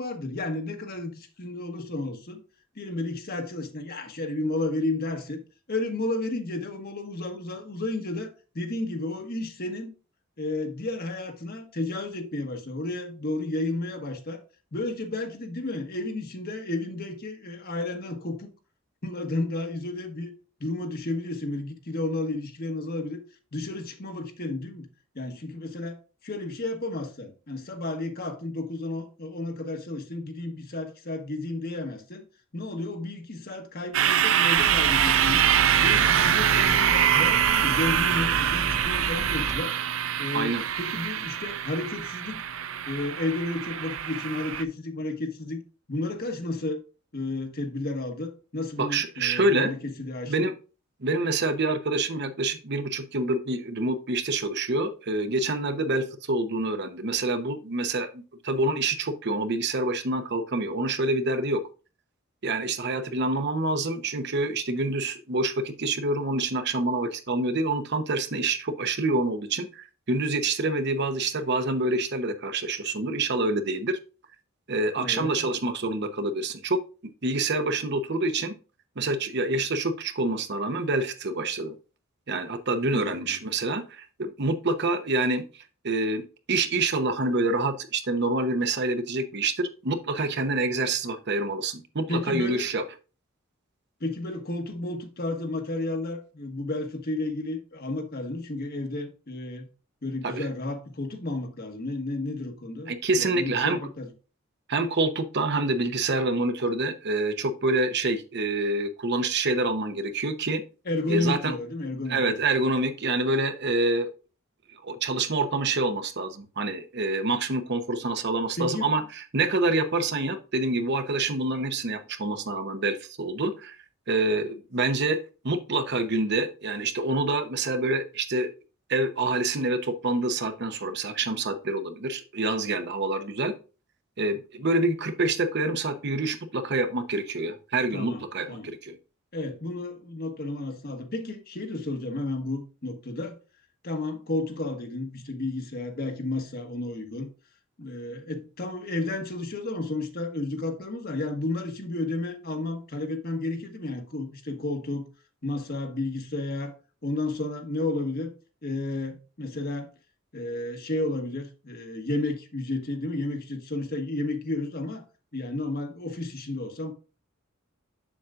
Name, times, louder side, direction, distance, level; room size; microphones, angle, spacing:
voice 1, 0.0-2.4 2.7-5.4 5.7-9.9 10.4-14.4 14.7-18.5 19.0-20.3 20.6-23.2 23.5-24.9 25.1-26.0 26.2-32.2 32.5-35.5 35.8-39.8 40.2-42.4 42.9-45.6 45.9-46.8 47.1-50.5 75.0-75.3 82.9-83.4 92.1-92.7 94.0-99.7 100.0-104.1 110.8-112.4 118.6-118.9 137.9-138.2 138.5-138.7 139.3-143.4 143.8-147.3 147.8-155.1 155.4-156.7 157.0-158.3 158.6-159.9 160.3-165.0 165.3-166.9, left 2 dB, 50° left, 1.3 m, -32 dB
sound 1, 33.9-44.6, right 9 dB, 80° right, 0.6 m, -24 dB
sound 2, 34.5-39.6, equal, 15° right, 0.6 m, -36 dB
voice 2, 48.8-49.7 50.3-50.5 51.0-61.6 62.4-74.0 74.7-78.6 79.0-81.8 82.3-85.4 85.8-92.8 100.2-100.5 102.9-103.8 104.7-110.6 111.1-111.5 112.1-114.1 114.7-123.8 124.1-125.2 125.4-128.5 128.9-133.5 134.2-139.0, right 2 dB, 55° right, 0.9 m, -27 dB
7.2 x 7.1 x 2.5 m
head